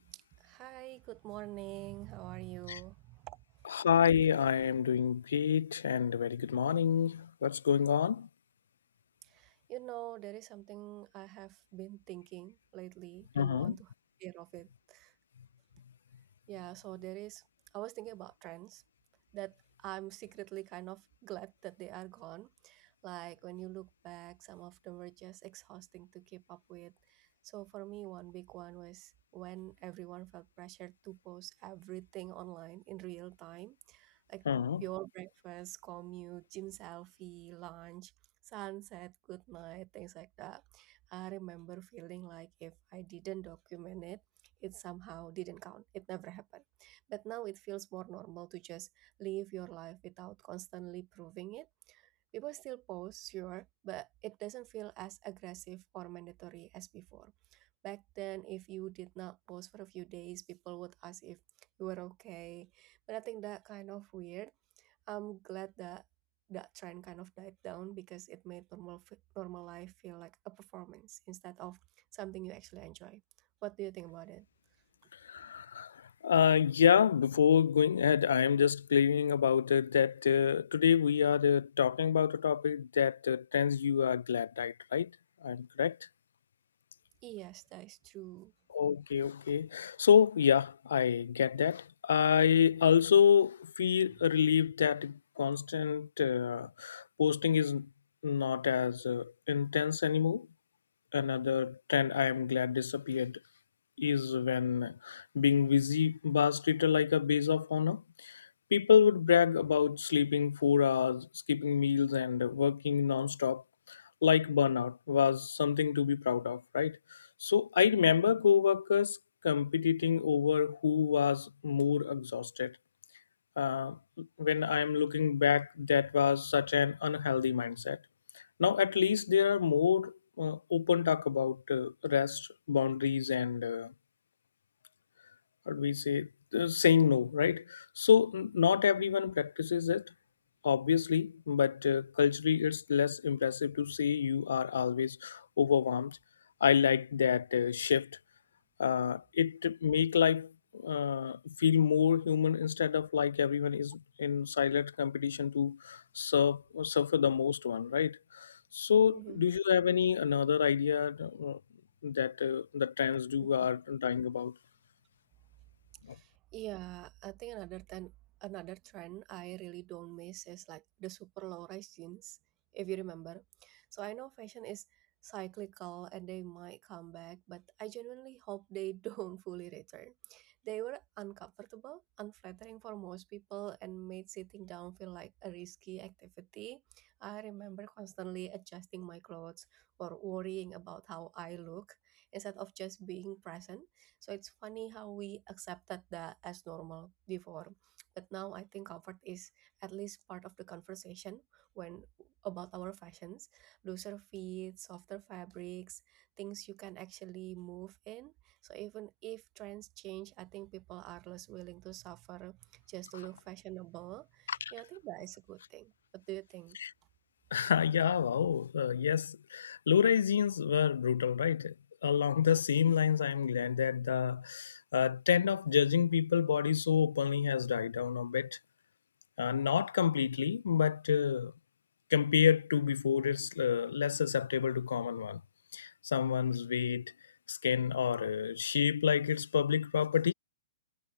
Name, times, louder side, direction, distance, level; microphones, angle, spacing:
voice 1, 0.1-3.4 9.2-13.9 14.2-15.1 16.5-17.4 17.7-18.8 19.3-38.1 38.5-44.2 44.6-61.4 61.8-64.5 64.8-66.0 66.5-71.8 72.1-73.2 73.6-74.5 75.4-75.5 87.2-88.5 159.1-159.4 166.1-168.1 168.4-172.4 172.7-174.8 175.2-197.7 198.2-216.8, right 19 dB, 35° right, 1.2 m, -45 dB
voice 2, 3.6-8.3 13.4-13.8 34.5-34.8 75.2-85.1 85.4-86.0 88.7-97.9 98.2-100.5 101.1-103.4 104.0-113.6 113.9-119.2 119.4-122.8 123.6-128.0 128.6-133.9 135.7-140.1 140.6-146.2 146.6-148.1 148.8-161.6 162.0-164.5 214.5-214.6 216.8-216.9 217.5-221.7 222.0-228.6 229.4-231.5 232.1-235.4 235.7-237.1 237.5-240.3, left 8 dB, 65° left, 0.8 m, -28 dB
figure-of-eight pair, 115°, 0 cm